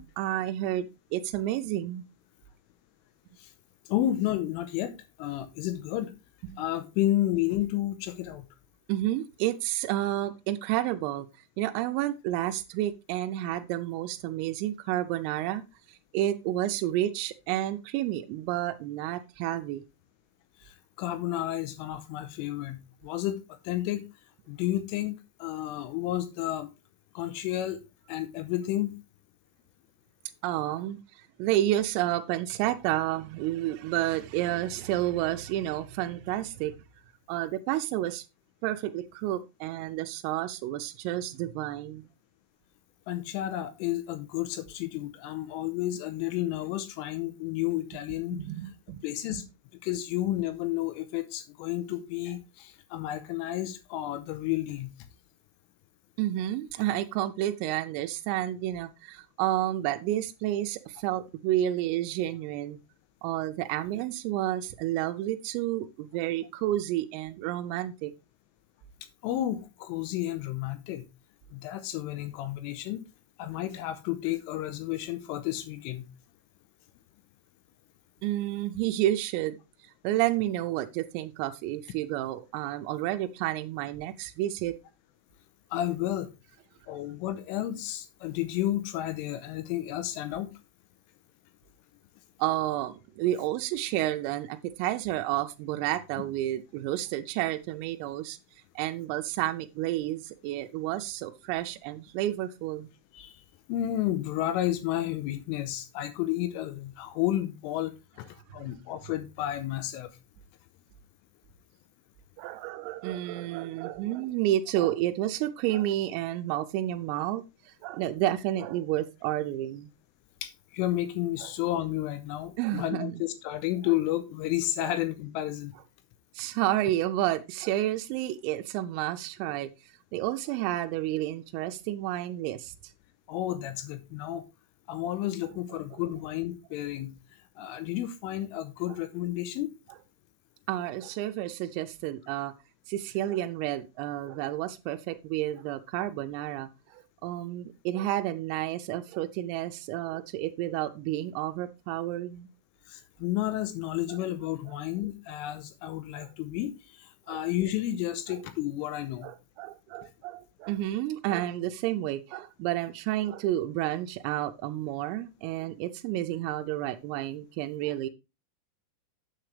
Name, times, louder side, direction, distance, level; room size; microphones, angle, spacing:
voice 1, 0.0-2.0 6.5-6.6 8.9-11.3 11.6-15.6 15.9-19.8 30.4-36.7 37.3-38.3 38.6-42.0 48.3-49.0 49.3-49.4 56.2-62.8 63.2-68.1 78.2-84.8 92.4-98.4 98.8-102.9 108.6-108.7 112.4-119.9 121.4-121.5 122.6-123.2 124.8-124.9 126.3-132.9 140.7-142.5 142.9-152.5 156.2-156.3 157.3-157.4 159.2-168.1, right 14 dB, 90° right, 3.3 m, -30 dB
voice 2, 3.9-6.1 6.6-8.5 20.6-24.1 24.5-26.7 27.1-27.8 28.1-29.0 43.1-48.4 49.0-49.4 49.8-54.9 69.2-71.1 71.5-73.0 73.4-76.1 85.7-86.3 86.9-90.5 103.1-103.4 103.7-110.1 120.4-125.7 133.3-134.4 134.9-137.1 137.6-139.7 152.9-159.3, left 14 dB, 80° left, 3.2 m, -31 dB
9.0 x 7.7 x 3.2 m
omnidirectional pair, 5.9 m